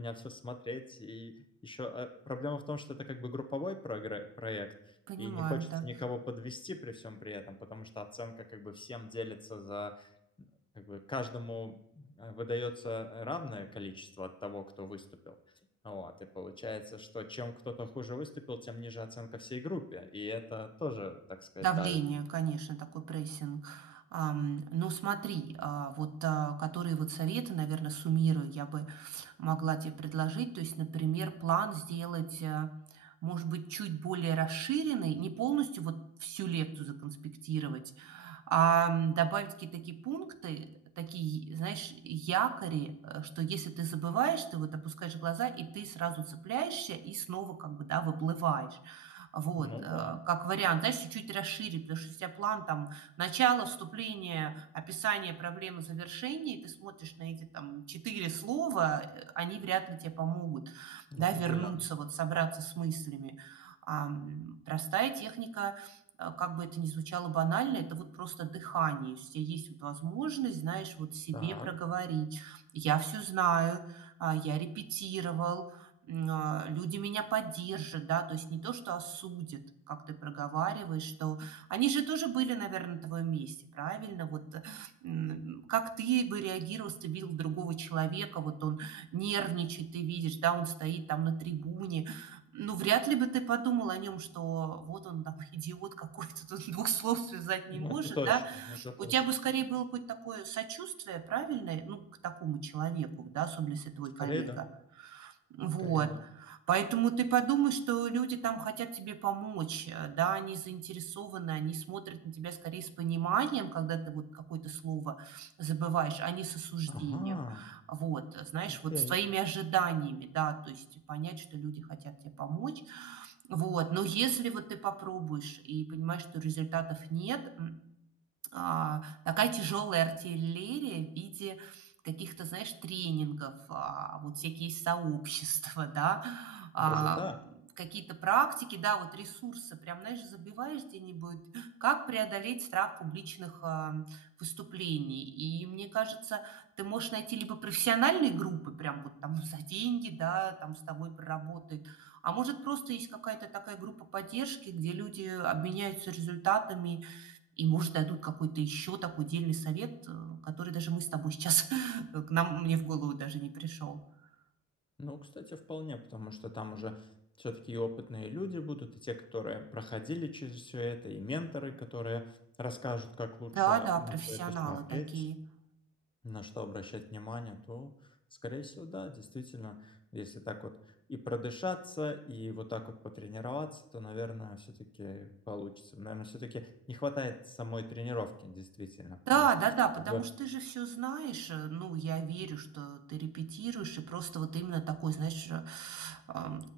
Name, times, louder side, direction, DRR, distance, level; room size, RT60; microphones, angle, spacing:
voice 1, 0.0-10.1 10.7-15.4 15.8-22.0 49.6-50.2 61.1-61.8 71.3-71.7 97.7-98.4 98.8-99.2 104.2-104.6 105.8-106.2 116.9-117.6 118.7-119.2 136.9-137.4 165.0-167.1 167.4-175.2 176.2-178.1 178.4-189.5 190.0-190.2, left 2 dB, 15° left, 7 dB, 0.8 m, -40 dB
voice 2, 5.1-5.8 21.6-40.7 41.0-79.6 79.9-104.6 105.0-106.1 106.4-122.1 122.4-127.7 128.5-137.2 137.8-164.0 173.6-175.4 189.3-196.7, right 9 dB, 70° right, 11 dB, 0.8 m, -34 dB
15.5 x 5.4 x 3.0 m, 0.79 s
cardioid pair, 90°, 30 cm